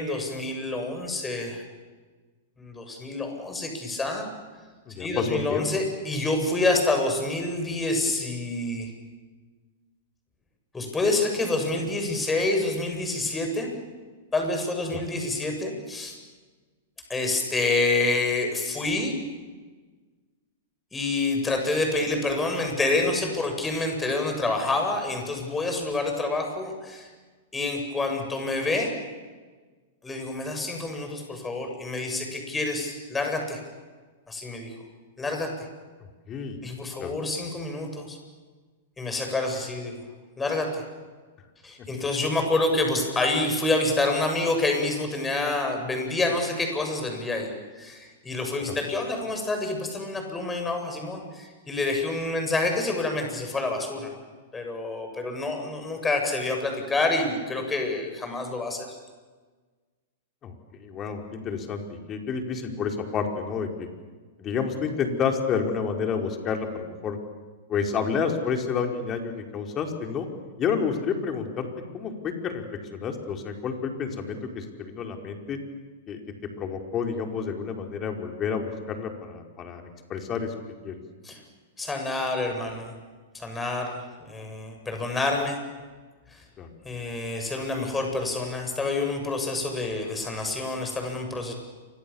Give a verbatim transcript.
dos mil once, dos mil once quizá, sí, dos mil once, y yo fui hasta dos mil diez y... pues puede ser que dos mil dieciséis, dos mil diecisiete, tal vez fue dos mil diecisiete, este, fui y traté de pedirle perdón, me enteré, no sé por quién me enteré donde trabajaba, y entonces voy a su lugar de trabajo, y en cuanto me ve, le digo, ¿me das cinco minutos, por favor? Y me dice, ¿qué quieres? Lárgate. Así me dijo, lárgate. Mm, Dije, por favor, cinco minutos. Y me sacaron así, lárgate. Entonces yo me acuerdo que pues ahí fui a visitar a un amigo que ahí mismo tenía, vendía, no sé qué cosas vendía ahí. Y lo fui a visitar, ¿qué onda? ¿Cómo estás? Le dije, préstame una pluma y una hoja, Simón. Y le dejé un mensaje que seguramente se fue a la basura, pero, pero no, no, nunca accedió a platicar y creo que jamás lo va a hacer. Ok, wow, qué interesante. Y qué, qué difícil por esa parte, ¿no? De que, digamos, tú intentaste de alguna manera buscarla para a lo mejor, pues, hablar sobre ese daño, daño que causaste, ¿no? Y ahora me gustaría preguntarte, ¿cómo fue que reflexionaste? O sea, ¿cuál fue el pensamiento que se te vino a la mente que, que te provocó, digamos, de alguna manera volver a buscarla para, para expresar eso que quieres? Sanar, hermano, sanar, eh, perdonarme, Claro. eh, ser una mejor persona. Estaba yo en un proceso de, de sanación, estaba en un proceso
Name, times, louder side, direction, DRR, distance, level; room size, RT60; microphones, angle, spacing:
voice 1, 0.0-1.6 2.6-4.3 5.0-8.9 10.7-13.8 14.3-16.2 17.1-19.2 20.9-27.1 27.5-28.9 30.0-33.6 34.3-34.7 35.2-35.5 36.6-38.2 39.0-39.9 40.4-40.8 41.6-47.5 47.8-54.2 54.5-58.9 81.2-81.4 81.8-82.9 83.3-85.6 86.3-86.4 86.8-91.5, left 2 dB, 15° left, 4 dB, 7.5 m, -27 dB
voice 2, 4.9-5.7 14.9-15.0 36.3-36.6 37.0-37.1 48.7-48.8 60.4-63.9 64.4-67.2 67.7-70.3 70.6-71.7 71.9-72.6 72.9-75.6 76.1-76.2 76.6-80.5 80.8-81.0 86.6-86.7, left 6 dB, 30° left, 3 dB, 4.8 m, -29 dB
29.5 x 25.5 x 7.3 m, 1.4 s
hypercardioid pair, 120°, 0 cm